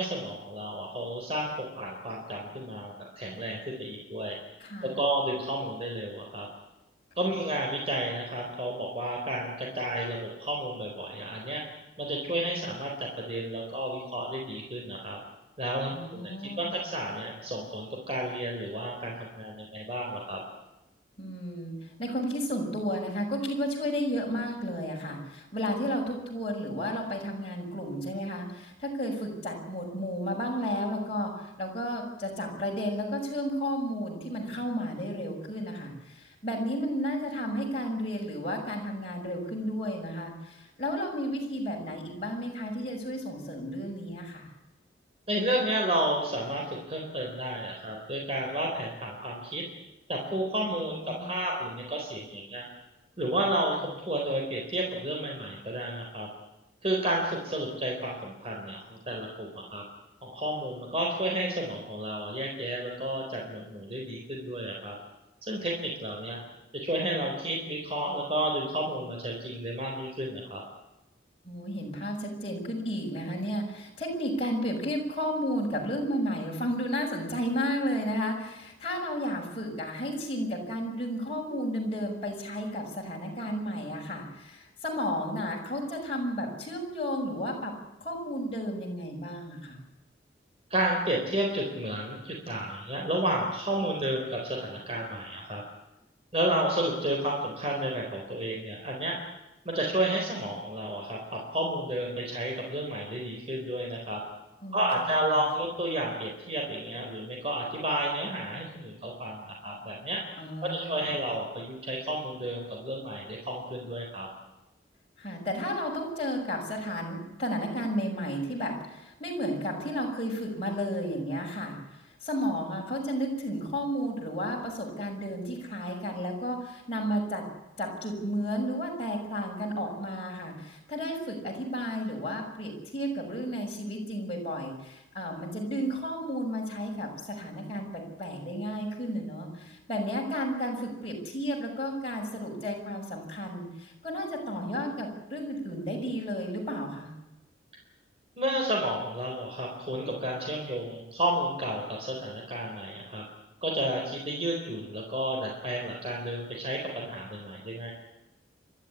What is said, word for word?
สมองของเราอะเขาสร้างโครงข่ายความจำขึ้นมาแบบแข็งแรงขึ้นไปอีกด้วย ค่ะแล้วก็ดึงข้อมูลได้เร็วอะครับก็มีงานวิจัยนะครับเขาบอกว่าการกระจายระบบข้อมูลบ่อยๆอะอันเนี้ยมันจะช่วยให้สามารถจับประเด็นแล้วก็วิเคราะห์ได้ดีขึ้นนะครับแล้วอืคุณเนี่ยคิดว่ามทักษะเนี่ยส่งผลกับการเรียนหรือว่าการทำงานยังไงบ้างเหรอครับอืมในความคิดส่วนตัวนะคะก็คิดว่าช่วยได้เยอะมากเลยอะค่ะเวลาที่เราทบทวนหรือว่าเราไปทำงานกลุ่มใช่ไหมคะถ้าเคยฝึกจัดหมวดหมู่มาบ้างแล้วแล้วก็เราก็จะจับประเด็นแล้วก็เชื่อมข้อมูลที่มันเข้ามาได้เร็วขึ้นนะคะแบบนี้มันน่าจะทำให้การเรียนหรือว่าการทำงานเร็วขึ้นด้วยนะคะแล้วเรามีวิธีแบบไหนอีกบ้างไหมคะที่จะช่วยส่งเสริมเรื่องนี้อะค่ะในเรื่องเนี้ยเราสามารถฝึกเพิ่มเติมได้นะครับโดยการวาดแผนผังความคิดจับคู่ข้อมูลกับภาพหรือไม่ก็เสียงอย่างเงี้ยหรือว่าเราทบทวนโดยเปรียบเทียบกับเรื่องใหม่ๆก็ได้นะครับคือการฝึกสรุปใจความสำคัญนะของแต่ละกลุ่มอะครับของข้อมูลมันก็ช่วยให้สมองของเราแยกแยะแล้วก็จัดหมวดหมู่ได้ดีขึ้นด้วยนะครับซึ่งเทคนิคเหล่าเนี้ยจะช่วยให้เราคิดวิเคราะห์แล้วก็ดึงข้อมูลมาใช้จริงได้มากยิ่งขึ้นนะครับ โอ้เห็นภาพชัดเจนขึ้นอีกนะคะเนี่ยเทคนิคการเปรียบเทียบข้อมูลกับเรื่องใหม่ๆฟังดูน่าสนใจมากเลยนะคะถ้าเราอยากฝึกอะให้ชินกับการดึงข้อมูลเดิมๆไปใช้กับสถานการณ์ใหม่อะค่ะสมองน่ะเขาจะทำแบบเชื่อมโยงหรือว่าปรับข้อมูลเดิมยังไงบ้างอะค่ะการเปรียบเทียบจุดเหมือนจุดต่างเนี่ยระหว่างข้อมูลเดิมกับสถานการณ์ใหม่อะครับแล้วเราสรุปเจอความสำคัญในแบบของตัวเองเนี่ยอันเนี้ยมันจะช่วยให้สมองของเราอะครับปรับข้อมูลเดิมไปใช้กับเรื่องใหม่ได้ดีขึ้นด้วยนะครับอืก็อาจจะลองยกตัวอย่างเปรียบเทียบอย่างเงี้ยหรือไม่ก็อธิบายเนื้อหาให้คนอื่นเขาฟังนะครับแบบเนี้ยอ๋ก็จะช่วยให้อ เราประยุกต์ใช้ข้อมูลเดิมกับเรื่องใหม่ได้คล่องขึ้นด้วยครับ ค่ะแต่ถ้าเราต้องเจอกับสถานสถานการณ์ใหม่ๆที่แบบไม่เหมือนกับที่เราเคยฝึกมาเลยอย่างเงี้ยค่ะสมองอะเขาจะนึกถึงข้อมูลหรือว่าประสบการณ์เดิมที่คล้ายกันแล้วก็นำมาจัดจับจุดเหมือนหรือว่าแตกต่างกันออกมาค่ะถ้าได้ฝึกอธิบายหรือว่าเปรียบเทียบกับเรื่องในชีวิตจริงบ่อยๆเอ่อมันจะดึงข้อมูลมาใช้กับสถานการณ์แปลกๆได้ง่ายขึ้นอะเนาะแบบเนี้ยการการฝึกเปรียบเทียบแล้วก็การสรุปใจความสำคัญ ก็น่าจะต่อยอดกับเรื่องอื่นๆได้ดีเลยหรือเปล่าคะเมื่อสมองของเราอะครับคุ้นกับการเชื่อมโยงข้อมูลเก่ากับสถานการณ์ใหม่อะครับก็จะคิดได้ยืดหยุ่นแล้วก็ดัดแปลงหลักการเดิมไปใช้กับปัญหาใหม่ๆได้ง่าย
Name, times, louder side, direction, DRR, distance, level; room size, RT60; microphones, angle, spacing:
voice 1, 0.0-4.4 4.8-6.5 7.2-11.6 12.0-15.2 15.6-20.4 45.3-49.6 50.1-52.6 53.2-56.3 56.8-59.8 60.2-65.0 65.4-66.4 66.7-70.6 90.7-95.6 96.3-99.2 99.6-104.2 104.7-110.2 110.6-114.3 148.4-153.2 153.6-157.9, right 1 dB, 30° right, 0 dB, 4.2 m, -31 dB
voice 2, 4.6-5.0 15.9-16.8 21.2-44.5 50.6-51.4 71.4-87.7 88.0-89.8 104.6-105.3 110.4-111.1 115.2-127.5 127.8-147.1, equal, 30° left, -2 dB, 6.4 m, -33 dB
29.5 x 13.0 x 9.8 m, 0.96 s
head